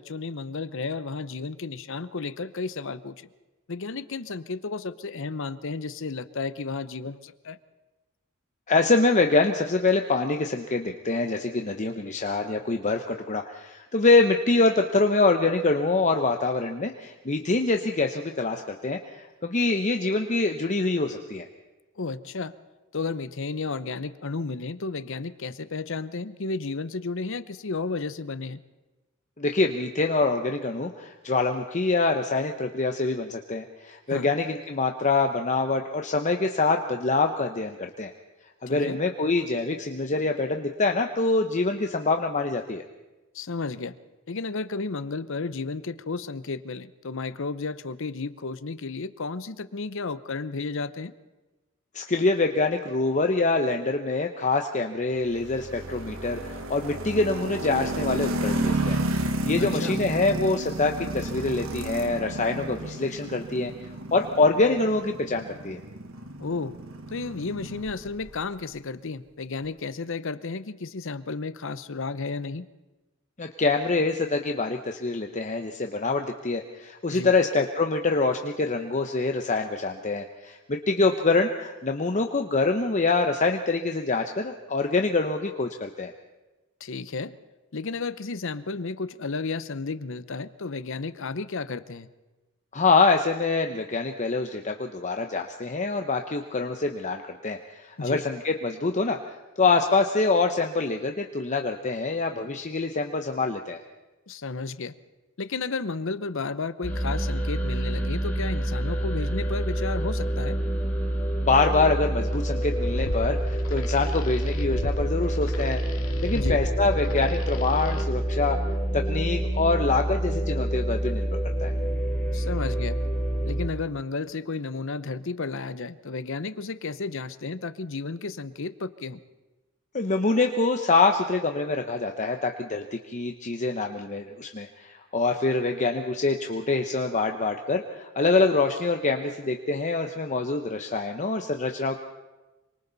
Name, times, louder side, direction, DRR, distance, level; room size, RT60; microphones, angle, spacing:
voice 1, 0.0-3.3 3.7-7.6 22.0-22.5 22.9-28.6 34.1-34.3 38.7-39.0 43.3-43.9 44.3-51.1 59.6-60.0 66.4-66.7 67.1-72.6 77.1-77.3 86.8-87.4 87.7-92.1 98.0-98.2 104.3-104.9 105.4-110.6 116.3-116.6 122.3-123.0 123.4-129.2, left 4 dB, 65° left, 14 dB, 0.8 m, -33 dB
voice 2, 8.7-21.4 29.4-38.1 38.6-42.8 51.9-63.7 64.1-65.8 73.4-86.1 92.7-99.2 99.6-103.8 111.4-118.6 118.9-121.7 129.9-142.0, left 3 dB, 35° left, 5 dB, 0.9 m, -25 dB
sound 1, 55.3-68.4, right 1 dB, 70° right, 1.4 m, -32 dB
sound 2, 106.8-123.7, right 1 dB, 10° left, 3.1 m, -27 dB
sound 3, 112.6-118.0, left 1 dB, 85° left, 2.2 m, -36 dB
27.0 x 24.5 x 4.1 m, 1.1 s
head